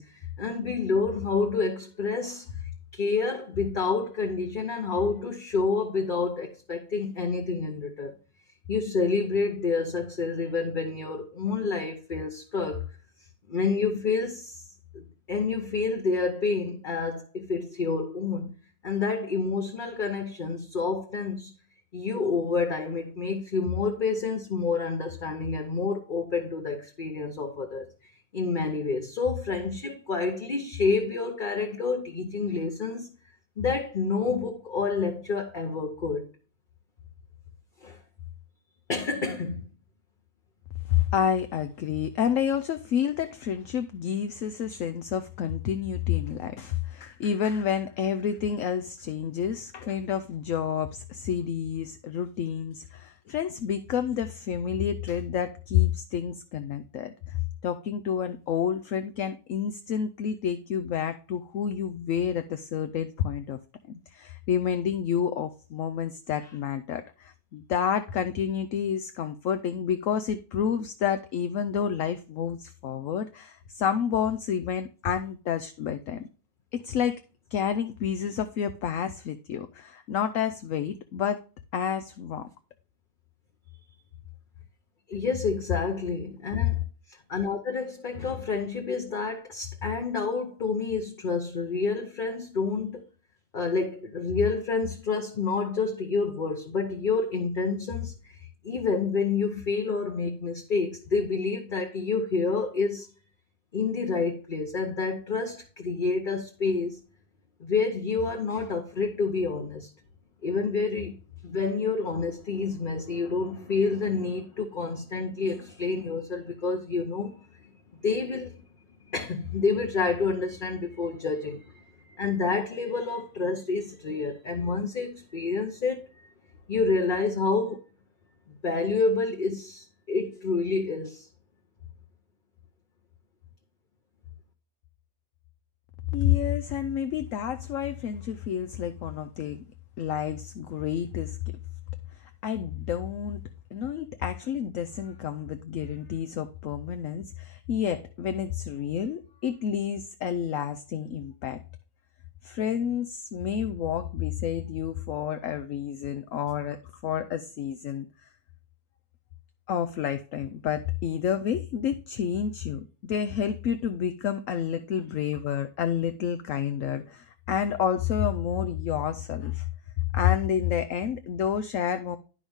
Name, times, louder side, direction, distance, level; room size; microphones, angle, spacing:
voice 1, 0.0-2.6 2.9-8.2 8.7-12.9 13.5-14.7 14.9-18.5 18.8-21.5 21.9-27.9 28.3-33.1 33.6-36.3 37.8-38.0 38.9-39.6 85.1-86.8 87.1-93.0 93.5-103.1 103.7-107.0 107.6-109.9 110.4-111.2 111.4-117.7 118.0-118.6 119.1-126.1 126.7-127.8 128.5-131.3, left 4 dB, 40° left, 1.0 m, -28 dB
voice 2, 40.8-63.6 63.9-76.3 76.7-77.2 77.5-81.4 81.7-82.5 86.6-86.7 136.1-139.6 140.0-141.4 142.2-143.4 143.7-151.6 152.4-156.8 157.0-158.3 159.7-169.7 170.1-172.2, left 9 dB, 70° left, 1.0 m, -29 dB
10.5 x 6.3 x 3.5 m
omnidirectional pair, 1.5 m